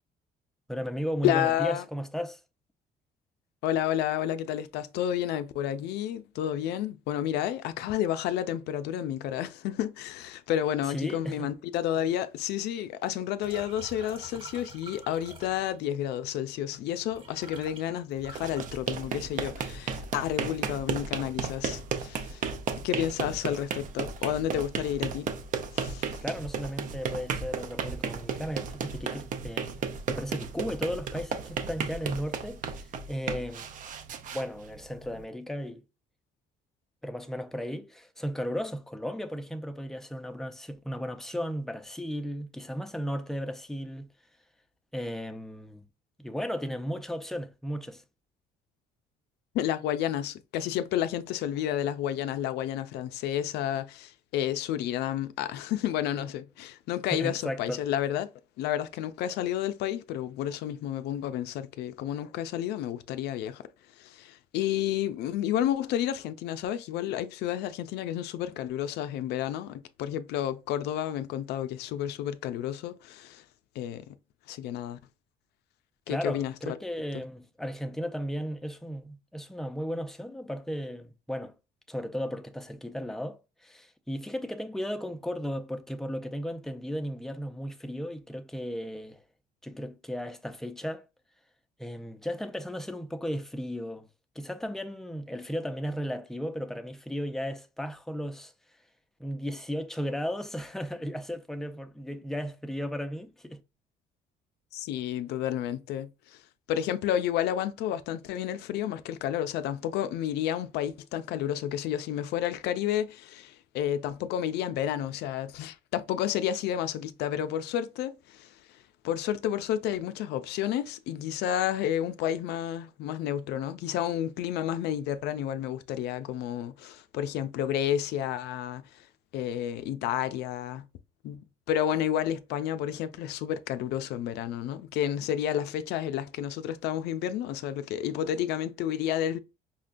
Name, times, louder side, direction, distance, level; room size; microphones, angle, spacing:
voice 1, 0.7-2.4 10.9-11.5 26.2-29.7 30.1-33.7 34.3-35.8 37.0-44.1 44.9-45.8 46.2-48.0 57.1-57.8 76.1-81.5 81.9-89.2 89.6-91.0 91.8-94.1 94.4-98.5 99.2-103.6, equal, ahead, 0.4 m, -35 dB
voice 2, 1.2-1.8 3.6-22.4 22.8-25.3 25.7-26.2 49.5-58.3 58.6-63.6 64.0-73.4 73.8-74.2 74.5-75.0 76.1-76.7 104.7-106.4 106.7-118.5 119.0-129.1 129.3-130.8 131.2-139.4, left 11 dB, 80° left, 0.4 m, -31 dB
sound 1, 13.4-16.0 16.8-16.9 17.1-19.5 19.9-20.3 20.7-21.4, right 2 dB, 30° right, 1.1 m, -48 dB
sound 2, 18.2-35.2, right 6 dB, 50° right, 0.5 m, -34 dB
5.5 x 2.2 x 2.5 m
cardioid pair, 110°, 17 cm